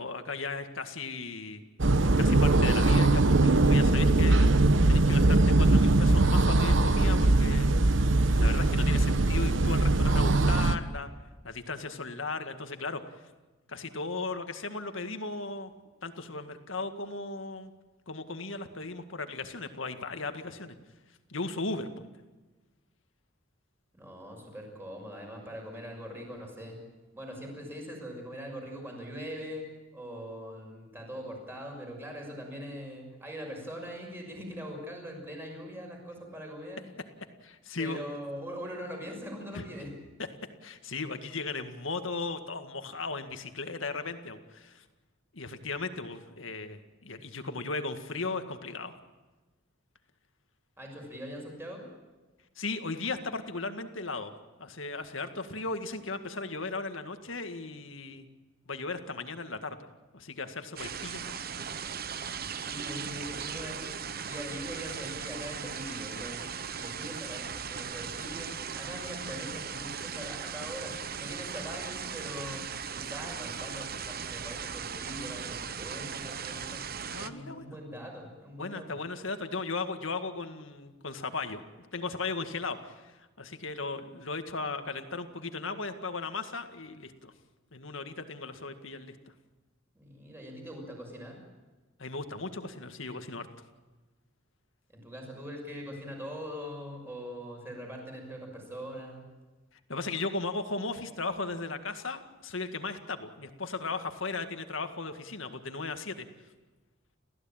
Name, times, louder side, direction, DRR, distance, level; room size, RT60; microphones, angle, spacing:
voice 1, 0.0-1.6 2.2-4.5 4.9-7.7 7.9-8.1 8.4-11.1 11.4-13.0 13.7-15.7 16.0-17.7 18.1-20.8 21.3-22.1 37.4-38.0 39.5-39.6 40.6-44.8 45.3-48.9 52.6-54.3 54.6-58.3 58.7-59.9 60.1-61.4 77.1-77.7 78.6-87.3 87.7-89.2 92.0-93.5 99.9-106.3, left 3 dB, 85° left, 7 dB, 1.9 m, -36 dB
sound 1, 1.8-10.7, right 2 dB, 70° right, 1.1 m, -22 dB
voice 2, 23.9-26.8 27.1-29.6 29.9-36.9 37.8-39.9 50.8-51.9 62.6-63.9 64.2-76.8 77.2-79.0 89.9-91.3 94.9-99.2, equal, 10° right, 1 dB, 6.4 m, -42 dB
sound 2, 60.8-77.3, right 6 dB, 50° right, 1.0 m, -38 dB
30.0 x 15.0 x 9.0 m, 1.2 s
head